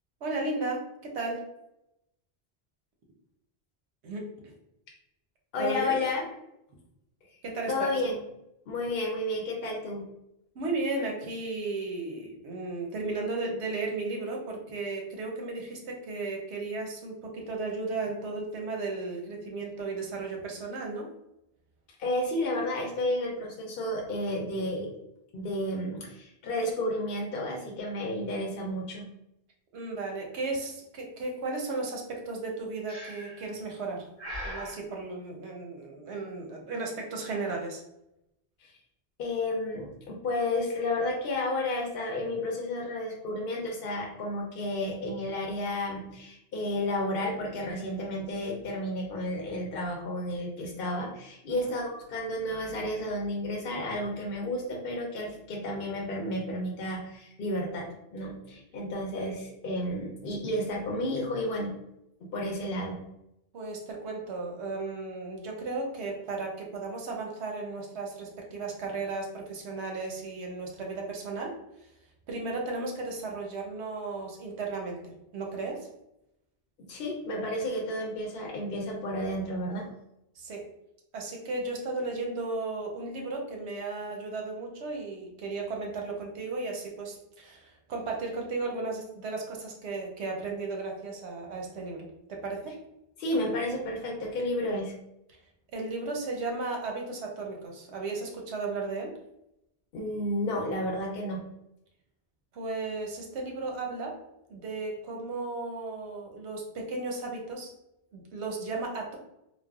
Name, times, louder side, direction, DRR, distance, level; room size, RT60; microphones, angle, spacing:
voice 1, 0.2-1.4 4.0-4.2 5.6-6.0 7.4-7.9 10.5-21.1 29.7-34.1 34.4-37.8 51.5-51.7 59.2-59.3 63.5-71.5 72.3-75.9 80.4-80.7 81.1-92.7 95.7-99.1 102.5-104.2 104.5-107.7 108.1-109.2, right 3 dB, 85° right, 0 dB, 1.0 m, -35 dB
voice 2, 5.5-6.2 7.7-8.2 8.7-10.1 22.0-24.9 25.3-29.1 38.6-38.7 39.2-61.7 62.2-63.0 76.9-79.9 93.2-94.9 99.9-101.4, left 1 dB, 65° left, -1 dB, 0.8 m, -32 dB
Breathing, 32.9-33.5 34.2-34.8, equal, 20° right, 1.4 m, -39 dB
3.2 x 2.0 x 2.3 m, 0.84 s
omnidirectional pair, 1.1 m